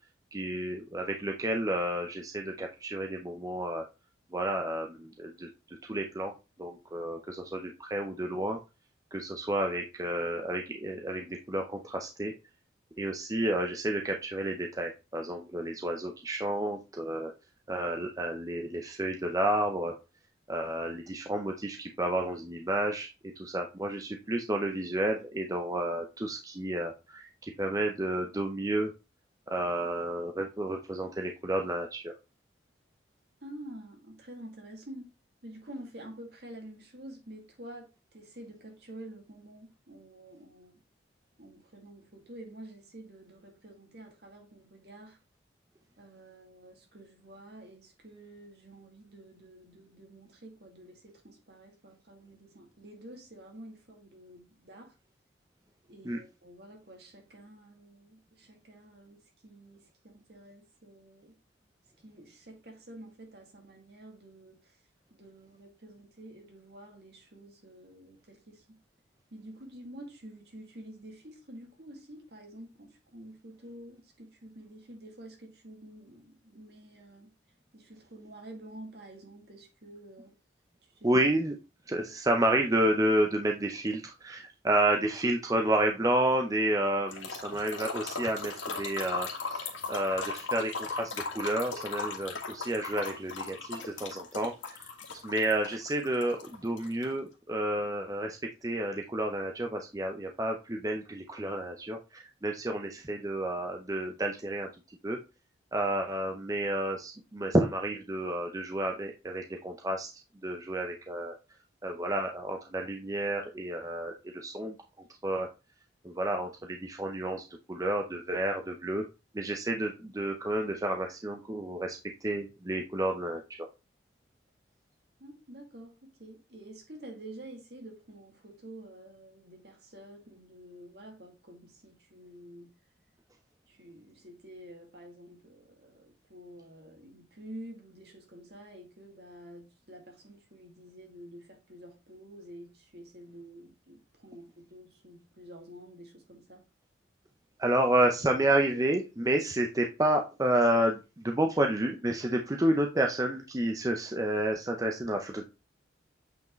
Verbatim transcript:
qui, avec lequel euh, j'essaie de capturer des moments, euh, voilà, euh, de, de tous les plans, donc euh, que ce soit de près ou de loin, que ce soit avec, euh, avec, avec des couleurs contrastées. Et aussi, euh, j'essaie de capturer les détails. Par exemple, les oiseaux qui chantent, euh, euh, les, les feuilles de l'arbre, euh, les différents motifs qu'il peut avoir dans une image et tout ça. Moi, je suis plus dans le visuel et dans euh, tout ce qui, euh, qui permet de, d'au mieux euh, rep- représenter les couleurs de la nature. Ah, très intéressant. Mais du coup, on fait à peu près la même chose, mais toi, tu essaies de capturer le moment en, en, en prenant une photo, et moi, j'essaie de, de représenter à travers mon regard euh, ce que je vois et ce que j'ai envie de, de, de, de montrer, quoi, de laisser transparaître à travers mes dessins. Les deux, c'est vraiment une forme de, d'art. Et mm. bon, voilà, quoi, chacun, chacun ce, qui, ce qui intéresse, euh, ce qui, chaque personne en fait a sa manière de, de représenter et de voir les choses euh, telles qu'elles sont. Mais du coup, dis-moi, tu, tu utilises des filtres du coup aussi? Par exemple, quand tu prends une photo, est-ce que tu mets des filtres? Des fois, est-ce que tu mets euh, des filtres noir et blanc, par exemple? Est-ce que euh, tu... Oui, ça, ça m'arrive de, de, de mettre des filtres. Euh, des filtres noir et blanc, des, euh, ça m'arrive aussi à mettre des, euh, euh, de faire des contrastes de couleurs, ça m'arrive aussi à jouer avec le négatif de temps en temps, mais euh, j'essaie de, d'au mieux euh, respecter euh, les couleurs de la nature, parce qu'il n'y a, il y a pas plus belle que les couleurs de la nature, même si on essaie de, euh, de, d'altérer un tout petit peu, euh, mais, euh, mais ça m'arrive de, de jouer avec, avec les contrastes, de jouer avec... Euh, Euh, voilà, entre la lumière et, euh, et le sombre, entre, euh, voilà, entre les différentes nuances de couleurs, de vert, de bleu. Mais j'essaie de, de, quand même de faire un maximum pour respecter les couleurs de la nature. Ah, d'accord, ok. Et est-ce que tu as déjà essayé de prendre en photo euh, des personnes, de, voilà, quoi, comme si tu, tu c'était euh, par exemple euh, pour euh, une pub ou des choses comme ça, et que bah, la personne, tu lui disais de, de faire plusieurs poses et tu essaies de, de prendre en photo sous plusieurs angles, des choses comme ça? Alors, euh, ça m'est arrivé, mais c'était pas euh, de mon point de vue, mais c'était plutôt une autre personne qui se, euh, s'intéressait dans la photo,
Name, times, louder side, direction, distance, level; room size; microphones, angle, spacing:
voice 1, 0.3-3.9 4.3-6.3 6.6-8.6 9.1-12.3 13.0-17.3 17.7-19.9 20.5-23.1 23.4-28.9 29.5-32.1 56.0-56.2 81.0-81.5 81.9-94.9 95.2-105.2 105.7-110.1 110.4-111.3 111.8-114.8 115.2-115.5 116.0-119.0 119.3-123.4 147.6-155.4, right 1 dB, 20° right, 0.6 m, -30 dB
voice 2, 33.4-35.1 35.4-40.8 41.4-45.2 46.0-55.0 55.9-61.3 62.0-64.8 65.1-68.6 69.3-77.3 77.7-80.3 81.0-81.2 81.9-82.4 125.2-132.7 133.7-146.6, right 1 dB, 55° right, 2.1 m, -49 dB
sound 1, 87.1-97.1, left 4 dB, 90° left, 1.8 m, -37 dB
8.1 x 4.8 x 3.1 m
head